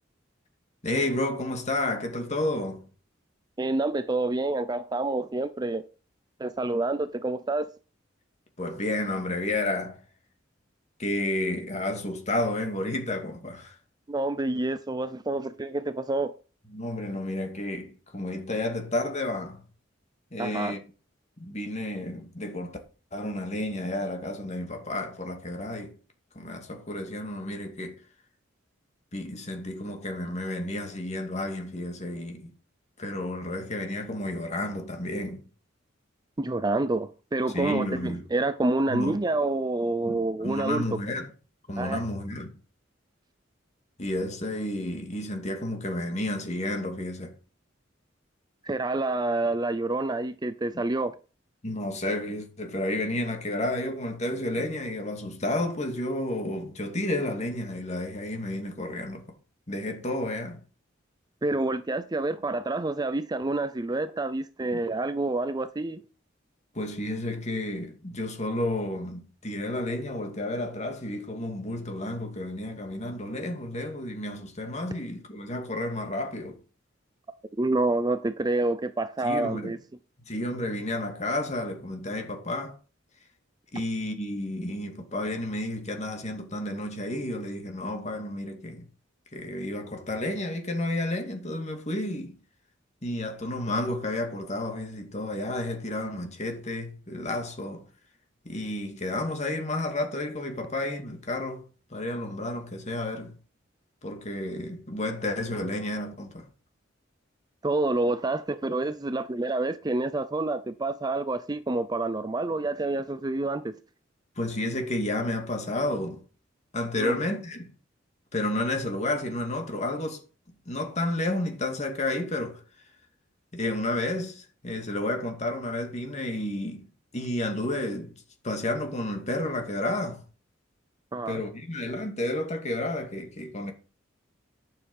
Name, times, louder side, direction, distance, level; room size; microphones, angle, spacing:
voice 1, 0.8-2.9 8.6-10.0 11.0-13.8 16.7-19.6 20.3-20.8 21.4-22.8 23.1-26.0 26.3-28.0 29.1-32.5 33.0-35.5 37.5-38.2 38.9-39.2 40.1-41.3 41.7-42.5 44.0-47.4 50.7-50.8 51.6-59.3 59.7-60.6 64.7-64.8 66.7-76.6 79.2-79.8 80.3-82.8 83.7-88.8 89.3-92.4 93.0-97.8 98.4-103.4 104.0-106.5 114.4-116.2 116.7-117.7 118.3-120.2 120.7-122.6 123.5-126.9 127.1-128.1 128.4-130.2 131.3-133.7, left 1 dB, 35° left, 2.3 m, -31 dB
voice 2, 3.6-5.8 6.4-7.7 14.1-16.3 20.4-20.8 36.4-40.8 41.8-42.0 48.6-51.1 61.4-66.0 77.6-79.8 107.6-113.8 117.0-117.2 131.1-131.4, right 2 dB, 20° right, 0.5 m, -28 dB
11.5 x 6.8 x 5.5 m
head